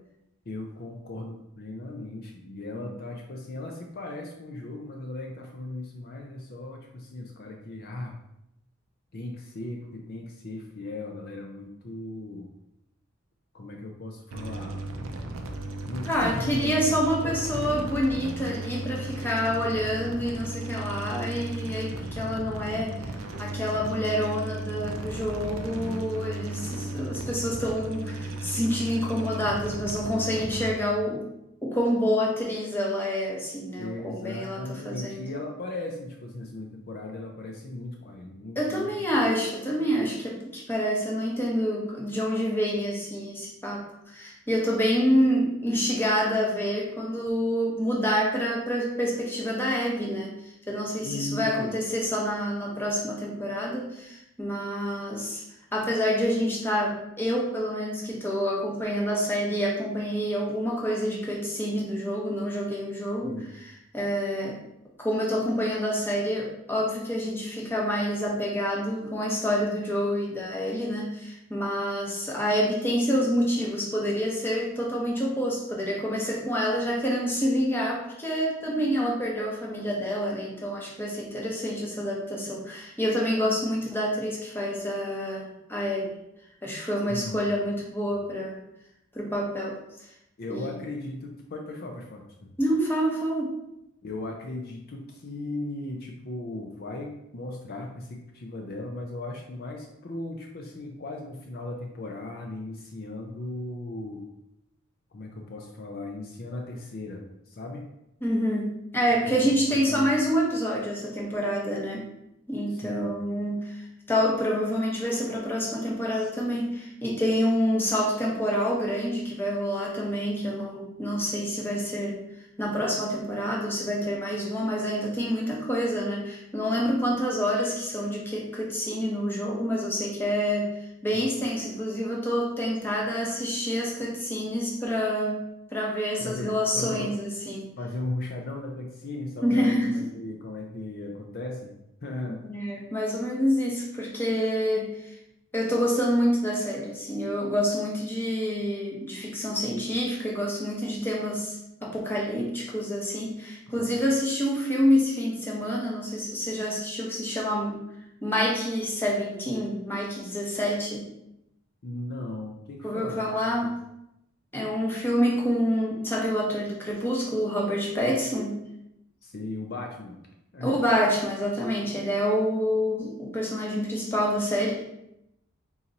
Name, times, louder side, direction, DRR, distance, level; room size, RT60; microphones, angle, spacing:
voice 1, 0.5-8.1 9.1-12.5 13.5-14.7 15.9-16.9 17.2-17.9 33.8-39.1 51.0-51.7 63.2-63.5 87.1-87.4 90.4-92.5 94.0-104.3 105.1-107.2 107.5-107.9 109.1-109.5 109.8-110.1 112.7-113.2 136.2-137.1 137.8-141.7 142.0-142.4 153.8-153.9 161.8-163.4 169.2-170.2 170.5-170.8, left 2 dB, 50° left, 1 dB, 0.5 m, -37 dB
sound 1, 14.3-30.7, right 2 dB, 90° right, 0.5 m, -35 dB
voice 2, 16.1-23.1 23.4-31.3 31.6-35.2 38.6-55.4 55.7-64.6 65.0-86.1 86.6-88.6 89.1-89.8 90.5-90.7 92.6-93.6 108.2-112.1 112.5-113.8 114.1-122.2 122.6-135.4 135.7-137.7 139.4-140.1 142.4-145.1 145.5-157.8 158.2-161.1 162.8-163.8 164.5-168.6 170.6-174.8, equal, 10° left, -3 dB, 0.9 m, -27 dB
3.9 x 2.9 x 4.0 m, 0.82 s
head